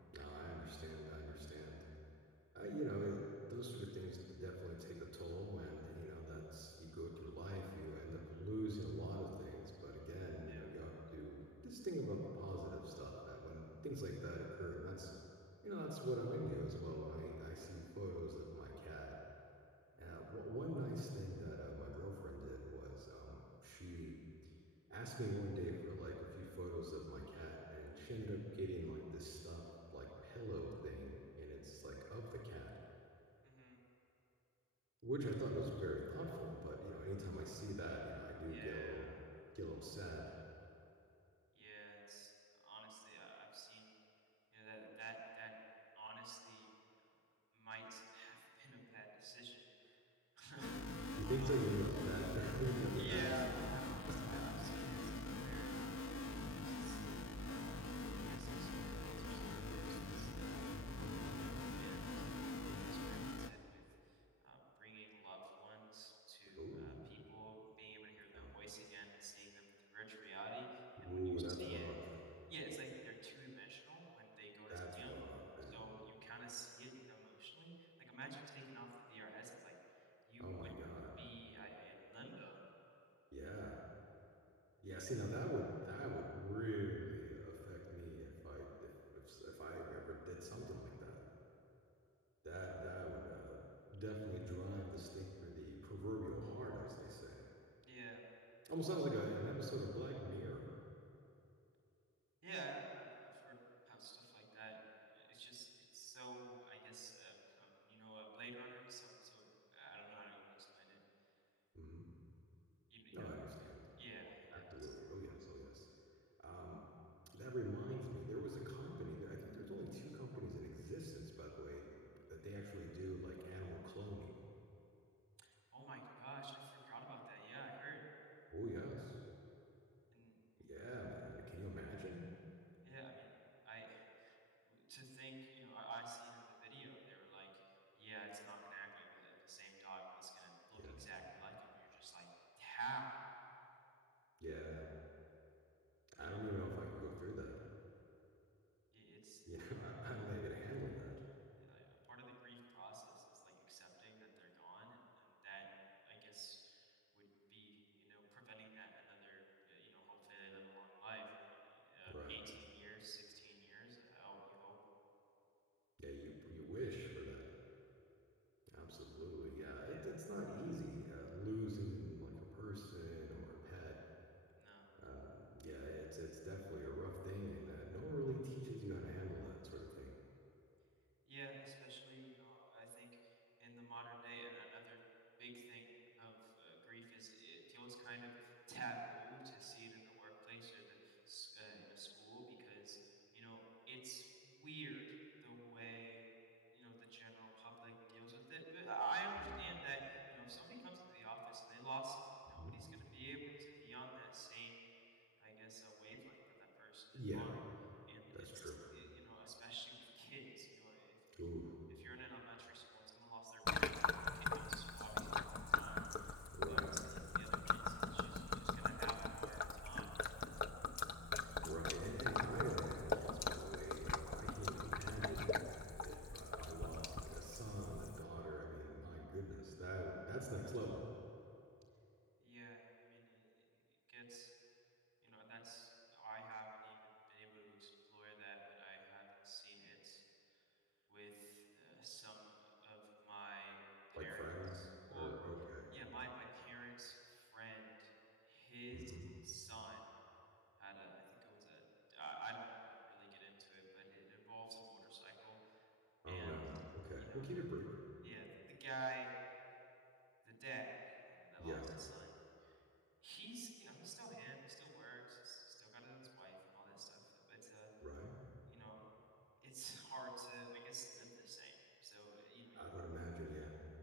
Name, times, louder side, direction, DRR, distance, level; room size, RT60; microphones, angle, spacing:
voice 1, 0.1-1.9 2.5-3.2 3.5-15.1 15.6-19.2 20.0-24.2 24.4-24.5 24.9-29.6 29.9-32.7 35.0-39.2 39.5-40.3 51.2-53.3 54.1-54.2 55.0-55.1 61.0-61.5 66.5-67.0 68.3-68.5 71.1-72.1 74.7-75.8 80.4-81.2 83.3-83.8 84.8-91.3 92.4-93.6 93.9-97.5 98.6-100.7 111.7-112.1 113.1-113.8 114.5-115.9 116.4-116.8 117.3-124.4 128.5-129.2 130.7-132.2 140.8-141.0 144.4-144.9 146.2-147.6 149.5-151.2 162.1-162.3 166.0-167.5 168.7-174.0 175.0-180.2 202.6-202.8 207.1-207.5 208.3-208.8 211.3-211.8 216.5-216.9 221.4-225.6 226.0-231.1 244.1-244.8 245.1-245.9 248.9-249.3 256.2-257.9 261.6-261.9 268.0-268.4 272.7-273.7, right 1 dB, 55° right, -6 dB, 3.7 m, -46 dB
voice 2, 33.4-33.8 38.4-39.2 41.5-42.3 42.6-43.9 44.5-45.5 45.9-46.7 47.5-50.0 50.4-51.1 51.4-51.6 53.0-55.1 55.4-57.0 57.4-57.7 58.1-60.6 60.9-61.4 61.7-63.8 64.1-64.2 64.4-71.3 71.6-72.0 72.5-75.2 75.6-80.7 81.2-82.6 97.8-98.2 102.4-103.6 103.9-104.8 105.1-109.4 109.7-110.4 110.7-111.0 112.9-113.3 114.0-115.0 125.4-128.0 130.1-130.3 130.6-130.7 132.8-133.3 133.6-134.4 134.6-137.5 137.9-142.3 142.6-143.1 148.9-149.4 151.6-155.6 156.0-161.2 161.9-164.7 169.9-170.1 174.6-174.8 181.3-185.0 185.4-185.8 186.2-193.0 193.3-195.0 195.4-196.3 196.7-200.0 200.3-203.5 203.8-204.8 205.4-206.3 206.8-207.6 208.1-208.3 208.9-211.2 212.0-216.4 216.7-220.1 232.4-233.5 234.1-234.5 235.2-236.9 237.3-240.2 241.1-242.5 242.8-243.8 244.1-244.5 244.7-245.3 245.9-248.1 248.4-249.0 249.4-250.0 250.8-251.8 252.1-255.8 256.3-256.6 257.2-257.6 258.2-258.5 258.8-259.3 260.4-261.0 261.3-262.3 262.6-262.7 263.2-267.2 267.5-267.9 268.7-269.0 269.6-271.7 272.0-272.8, right 3 dB, 75° right, 1 dB, 5.1 m, -53 dB
sound 1, 50.6-63.5, left 2 dB, 60° left, 1.0 m, -45 dB
Gurgling / Liquid, 213.7-228.2, left 4 dB, 40° left, 0.8 m, -42 dB
23.5 x 22.0 x 8.7 m, 2.8 s
head